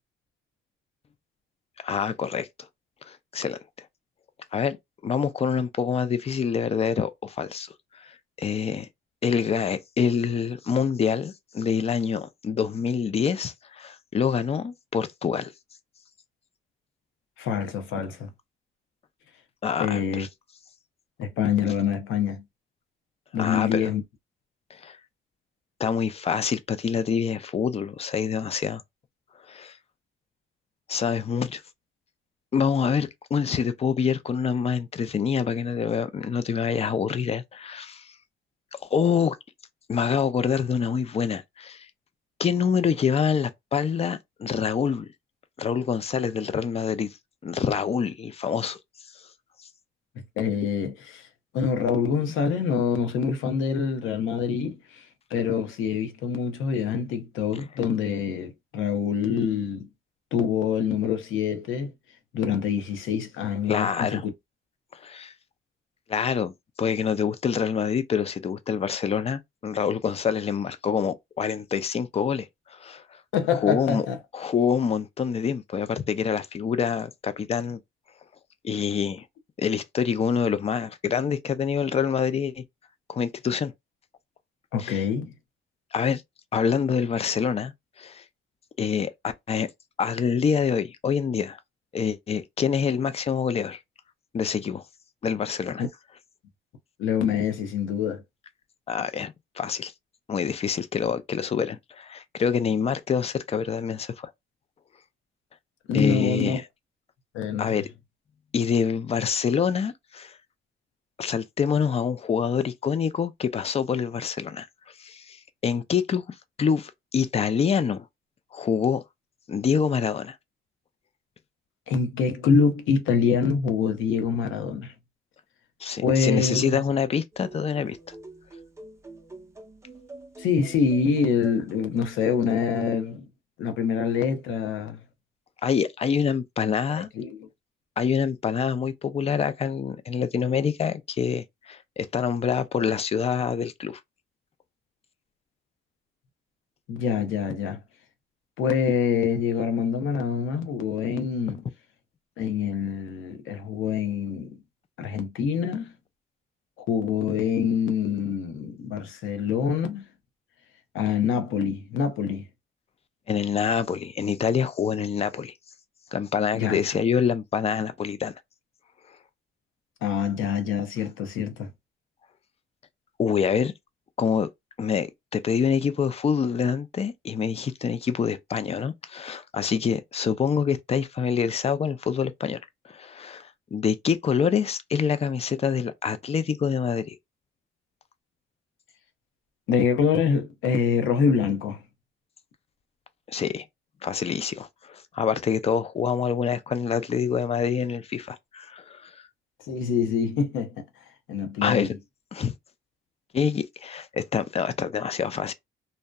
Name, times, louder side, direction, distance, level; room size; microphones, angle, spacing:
voice 1, 1.8-2.5 3.1-3.6 4.5-4.8 5.0-7.7 8.0-8.9 9.2-15.5 19.6-20.3 23.4-23.9 24.7-25.0 25.8-28.8 29.5-29.8 30.9-31.6 32.5-38.1 38.9-39.4 39.9-41.9 42.4-45.1 45.6-47.1 47.4-48.8 63.7-64.2 64.9-65.3 66.1-73.2 73.6-74.0 74.3-77.8 78.6-79.2 79.6-82.6 83.1-83.7 84.8-85.0 85.9-86.2 86.5-88.2 88.8-89.7 90.0-91.6 91.9-93.8 94.3-94.8 95.2-95.8 98.9-99.9 100.3-104.3 105.9-106.6 107.6-107.9 108.5-110.4 111.2-114.7 115.0-116.2 116.6-118.1 118.5-119.0 119.5-120.4 125.8-128.1 135.6-137.1 138.0-144.0 163.3-165.5 166.1-168.3 173.2-173.7 174.2-174.5 174.8-175.1 175.3-182.6 182.9-187.2 193.3-193.7 194.0-199.1 201.6-201.9 202.3-202.5 203.3-205.5, left 7 dB, 30° left, 0.4 m, -26 dB
voice 2, 17.4-18.3 19.8-20.3 21.2-22.4 23.3-24.0 50.4-51.3 51.5-55.1 55.3-59.9 60.3-61.9 62.3-64.3 73.3-74.2 84.7-85.4 95.8-95.9 97.0-98.2 105.9-106.6 107.3-107.8 121.9-124.9 126.0-126.8 130.4-133.2 133.6-135.0 137.0-137.5 146.9-147.8 148.6-151.6 152.4-154.6 155.0-155.9 156.8-160.1 160.9-162.4 166.5-166.9 170.0-171.7 189.7-191.8 199.7-200.8 201.3-202.0, left 6 dB, 85° left, 0.7 m, -25 dB
sound 1, 127.3-132.9, right 2 dB, 15° right, 0.6 m, -46 dB
2.6 x 2.0 x 2.2 m
cardioid pair, 90°, 20 cm